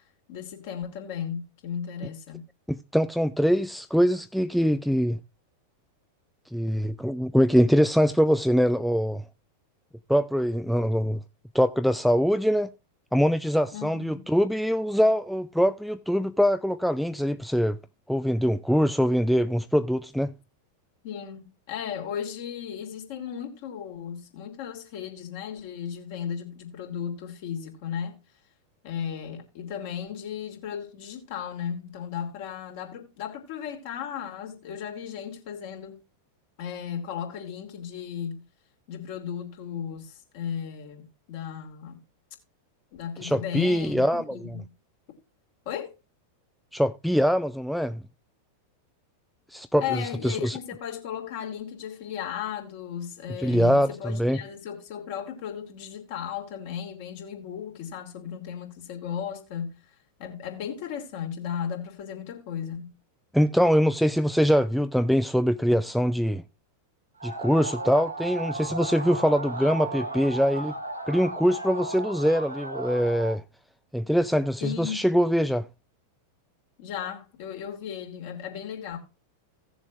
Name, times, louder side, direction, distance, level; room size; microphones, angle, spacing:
voice 1, 0.3-2.4 13.7-14.3 21.0-28.2 28.8-36.0 36.6-38.4 38.9-42.0 42.9-44.7 45.6-45.9 49.8-59.7 60.2-62.9 74.6-75.1 76.8-79.0, left 8 dB, 50° left, 3.0 m, -35 dB
voice 2, 2.7-5.2 6.5-9.2 10.1-11.2 11.5-12.7 13.1-17.8 18.1-20.3 43.2-44.5 46.7-48.0 49.5-50.6 53.4-54.4 63.3-66.4 67.2-70.7 71.1-73.4 73.9-75.7, equal, ahead, 0.5 m, -23 dB
sound 1, 67.2-73.4, right 2 dB, 80° right, 1.7 m, -35 dB
17.0 x 7.1 x 2.5 m
figure-of-eight pair, 90°, 0 cm